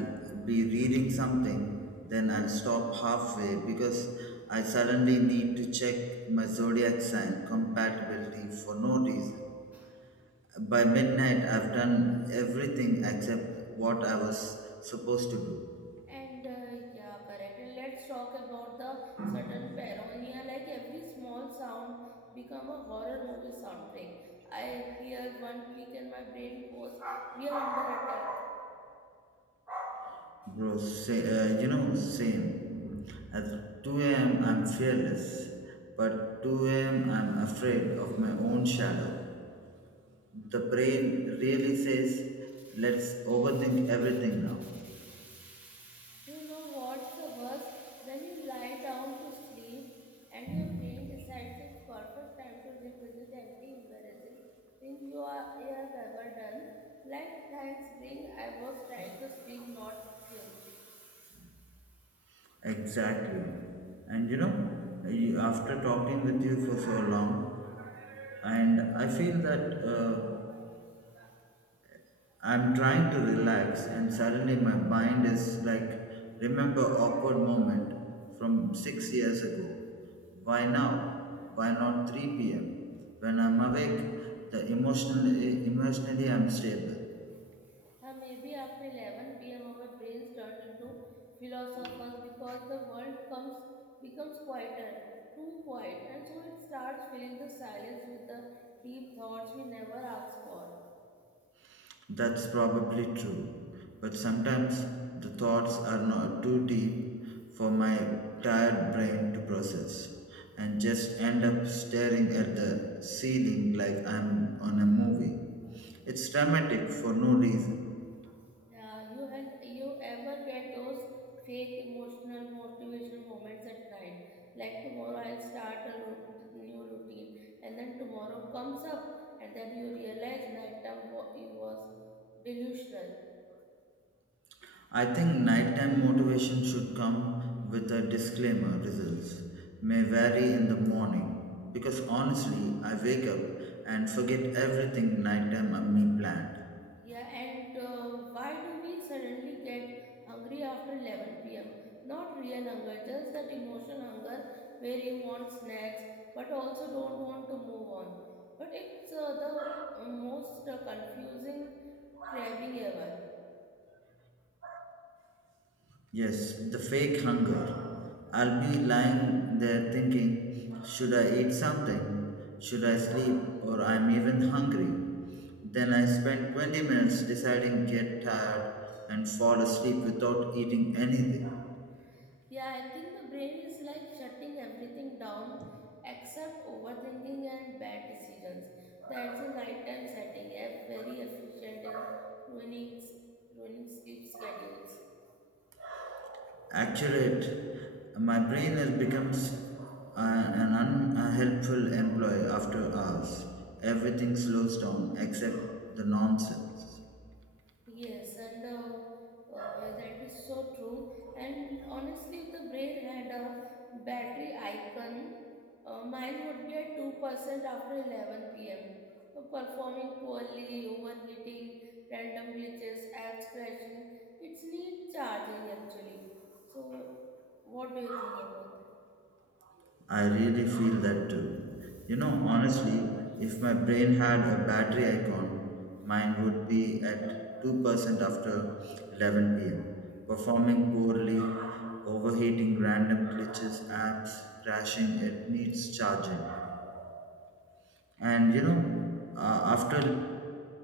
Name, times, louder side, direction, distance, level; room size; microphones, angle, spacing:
voice 1, 0.0-9.4 10.5-14.5 14.8-15.7 19.2-19.6 30.5-39.3 40.3-42.3 42.7-44.7 50.5-51.2 62.6-70.6 71.2-71.3 72.4-78.1 78.4-79.8 80.3-81.2 81.5-82.8 83.2-87.1 102.1-118.0 134.6-146.6 159.6-159.9 162.2-162.4 164.6-164.8 166.1-172.3 172.6-175.2 175.6-181.7 189.0-189.8 191.0-191.1 191.8-192.3 194.3-194.7 195.8-207.0 209.6-210.0 228.1-228.5 230.1-239.9 240.3-247.3 248.2-250.1, right 2 dB, 60° right, 0.8 m, -30 dB
voice 2, 16.1-24.1 24.5-28.6 29.7-30.2 42.5-42.8 44.0-44.2 44.6-54.4 54.8-56.6 57.0-61.5 71.0-71.1 87.8-91.0 91.4-93.6 94.0-95.0 95.4-98.5 98.8-100.7 104.5-104.6 118.7-121.1 121.4-129.1 129.4-131.8 132.4-133.1 147.0-151.8 152.0-156.0 156.3-158.2 158.6-161.7 162.3-163.2 182.0-185.6 186.0-192.1 192.5-193.0 193.5-195.0 207.9-209.1 209.5-215.3 215.8-218.9 219.3-224.1 224.4-226.2 226.7-227.1 227.6-228.9 232.0-232.1 233.5-233.6, right 1 dB, 10° right, 1.6 m, -42 dB
12.5 x 8.2 x 5.4 m
head